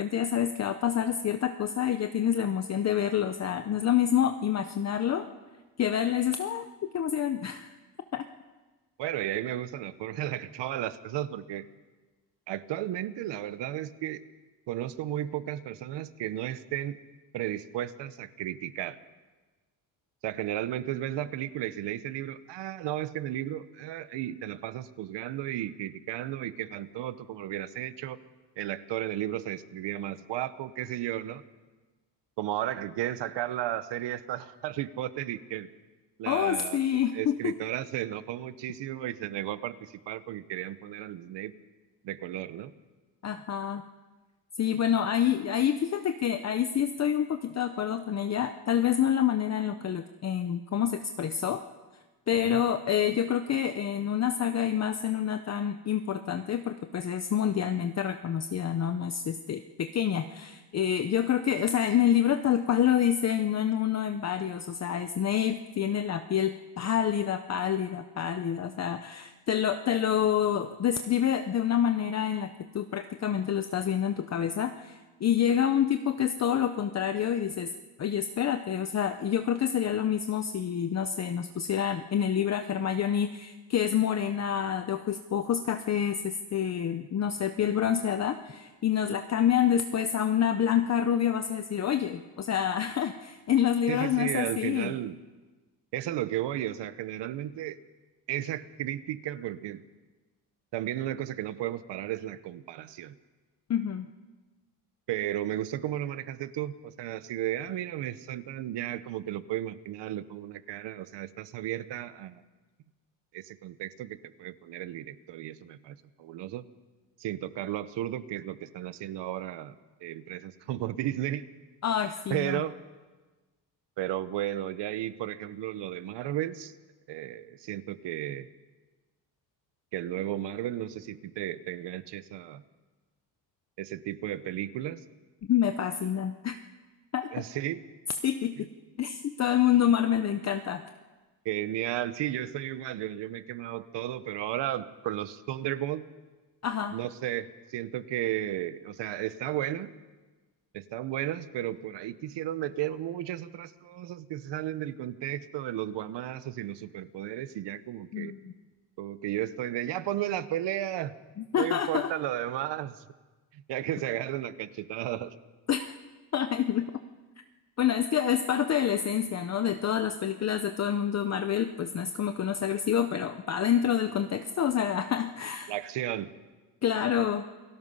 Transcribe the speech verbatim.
ya sabes que va a pasar cierta cosa y ya tienes la emoción de verlo. O sea, no es lo mismo imaginarlo que verlo y dices, ¡ay, qué emoción! Bueno, y ahí me gusta la forma en la que toman las cosas porque actualmente la verdad es que conozco muy pocas personas que no estén predispuestas a criticar. O sea, generalmente ves la película y si lees el libro, ah, no, es que en el libro, ah, y te la pasas juzgando y criticando y qué faltó, tú cómo lo hubieras hecho, el actor en el libro se describía más guapo, qué sé yo, ¿no? Como ahora que quieren sacar la serie esta de Harry Potter y que ¡Oh, la sí! escritora se enojó muchísimo y se negó a participar porque querían poner al Snape de color, ¿no? Ajá. Sí, bueno, ahí, ahí fíjate que ahí sí estoy un poquito de acuerdo con ella. Tal vez no en la manera en lo que lo- en cómo se expresó, Ujú. pero eh, yo creo que en una saga y más en una tan importante, porque pues es mundialmente reconocida, ¿no? No es este pequeña. Eh, yo creo que, o sea, en el libro tal cual lo dice, y no en uno, en varios. O sea, Snape tiene la piel pálida, pálida, pálida. O sea, te lo, te lo describe de una manera en la que tú prácticamente lo estás viendo en tu cabeza y llega un tipo que es todo lo contrario y dices, oye, espérate, o sea, yo creo que sería lo mismo si, no sé, nos pusieran en el libro a Hermione, que es morena, de ojos, ojos cafés, este, no sé, piel bronceada, y nos la cambian después a una blanca rubia, vas a decir, oye, o sea, en los Sí, sí, libros no es sí, al así. final, eso es lo que voy, o sea, generalmente esa crítica, porque también una cosa que no podemos parar es la comparación. Ujú. Pero me gustó cómo lo manejaste tú, o sea, así de, ah, mira, me sueltan ya como que lo puedo imaginar, le pongo una cara, o sea, estás abierta a ese contexto que te puede poner el director y eso me parece fabuloso, sin tocar lo absurdo, que es lo que están haciendo ahora eh, empresas como Disney, Ay, sí, no. pero, pero bueno, ya ahí, por ejemplo, lo de Marvels, eh, siento que, que el nuevo Marvel, no sé si a ti te, te enganche esa, ese tipo de películas. Me fascinan. Sí, Sí, todo el mundo Marvel me encanta. genial, sí, yo estoy igual, yo, yo me he quemado todo, pero ahora con los Thunderbolts, Ajá. no sé, siento que, o sea, está buena. Están buenas, pero por ahí quisieron meter muchas otras cosas que se salen del contexto de los guamazos y los superpoderes y ya como que, como que yo estoy de, ya ponme la pelea, no importa lo demás, ya que se agarren a cachetadas. Ay, no. Bueno, es que es parte de la esencia, ¿no? De todas las películas de todo el mundo Marvel, pues no es como que uno sea agresivo, pero va dentro del contexto, o sea, La acción. claro.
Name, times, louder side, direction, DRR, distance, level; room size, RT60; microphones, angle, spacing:
voice 1, 0.0-5.3 5.8-6.7 6.9-7.7 8.1-8.2 36.3-37.5 43.2-43.8 44.6-51.6 52.3-77.7 78.0-94.9 103.7-104.1 121.8-122.6 135.5-136.6 137.1-137.3 138.2-138.7 139.0-140.8 146.6-146.9 158.1-158.5 161.4-162.1 165.7-166.0 166.3-166.9 167.8-175.7 176.8-177.4, left 9 dB, 40° left, 8 dB, 0.7 m, -27 dB
voice 2, 9.0-11.7 12.5-14.2 14.7-17.0 17.3-19.0 20.2-28.2 28.6-31.4 32.4-35.7 36.2-36.8 37.1-41.5 42.0-42.7 52.3-52.6 93.9-95.2 95.9-97.8 98.3-99.8 100.7-103.1 105.1-112.4 113.3-116.6 117.2-119.7 120.0-121.5 122.3-122.8 124.0-126.7 127.1-128.5 129.9-132.6 133.8-135.0 137.3-137.8 138.6-138.7 141.4-146.0 146.9-149.9 150.7-158.3 159.0-161.1 161.6-163.0 163.5-165.3 175.7-176.3, right 13 dB, 70° right, 14 dB, 1.0 m, -34 dB
28.5 x 18.0 x 5.5 m, 1.2 s
cardioid pair, 150°, 43 cm